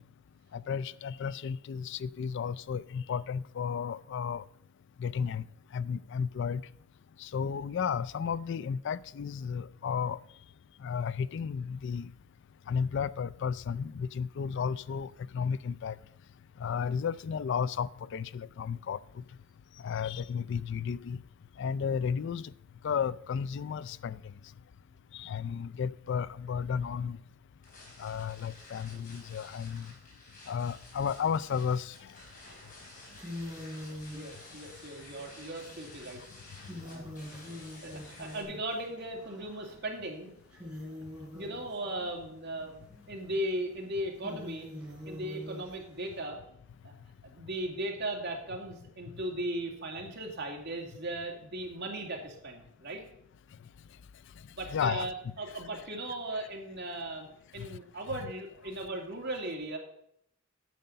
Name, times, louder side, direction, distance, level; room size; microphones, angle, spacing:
voice 1, 0.5-4.4 5.0-5.4 5.7-6.6 7.2-10.2 10.8-12.1 12.7-16.0 16.6-19.2 19.8-21.2 21.6-22.5 22.8-24.2 25.1-27.2 28.0-29.9 30.5-32.1 54.7-55.1 57.6-57.7, left 6 dB, 60° left, 0.4 m, -33 dB
sound 1, 27.6-38.4, left 2 dB, 40° left, 3.8 m, -52 dB
sound 2, 32.6-32.7 33.0-40.0 40.3-46.2, left 1 dB, 5° right, 3.6 m, -45 dB
voice 2, 34.1-36.2 36.8-37.1 37.5-40.3 40.9-41.0 41.3-44.7 45.1-46.4 46.8-46.9 47.2-53.0 54.6-57.3 57.5-59.8, right 1 dB, 55° right, 2.4 m, -37 dB
9.3 x 7.8 x 5.6 m
head